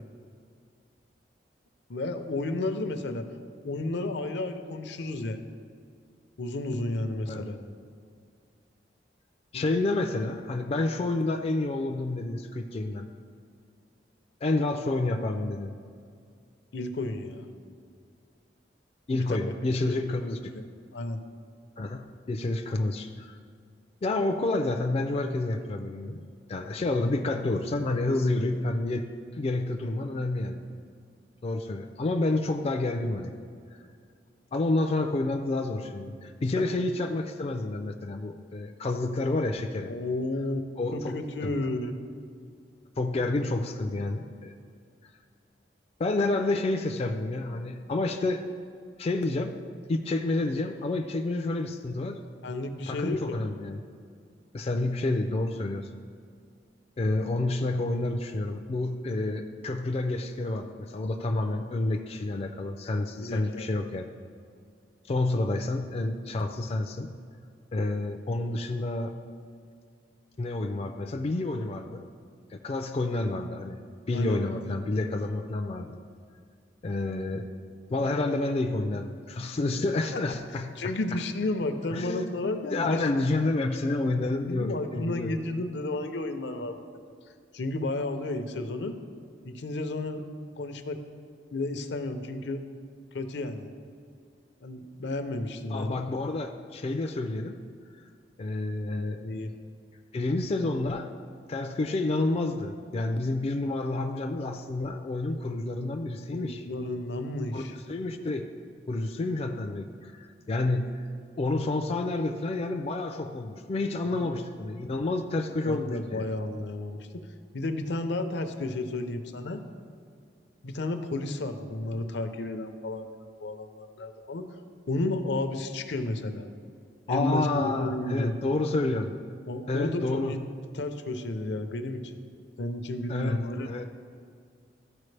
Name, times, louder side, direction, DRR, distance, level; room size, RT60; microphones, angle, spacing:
voice 1, 1.9-3.2 3.6-5.4 6.4-7.6 9.5-9.6 16.7-17.5 19.1-19.4 19.9-20.0 20.5-20.6 20.9-21.2 36.6-36.7 39.9-42.0 52.4-53.4 62.9-63.7 74.1-74.4 80.8-83.1 84.1-86.8 87.5-89.0 89.4-90.2 90.6-91.0 91.5-92.6 93.1-93.7 94.6-96.0 99.2-99.5 106.3-107.7 114.1-114.3 115.6-117.3 117.5-119.6 120.6-123.1 123.4-124.5 124.9-126.5 127.1-128.4 129.5-130.4 130.7-132.0 132.6-133.7, left 2 dB, 75° left, 7 dB, 0.6 m, -32 dB
voice 2, 9.5-13.1 14.4-15.7 19.1-20.4 21.8-23.4 24.0-26.2 26.5-29.1 29.3-30.6 31.4-33.4 34.5-39.9 40.8-41.2 41.4-41.5 43.0-44.6 46.0-48.4 49.0-49.5 49.9-52.2 52.9-53.8 54.5-55.9 57.0-64.1 65.1-67.1 67.7-69.1 70.4-72.0 72.5-73.8 74.1-76.0 76.8-77.5 77.9-80.9 81.9-82.2 82.7-85.4 95.7-97.6 98.4-99.2 100.1-101.1 101.5-106.6 107.5-107.6 107.9-108.5 108.9-110.9 111.4-116.3 127.1-129.1 129.7-130.4 133.1-133.9, left 2 dB, 35° left, 4 dB, 0.4 m, -29 dB
13.5 x 4.5 x 3.3 m, 2.2 s
head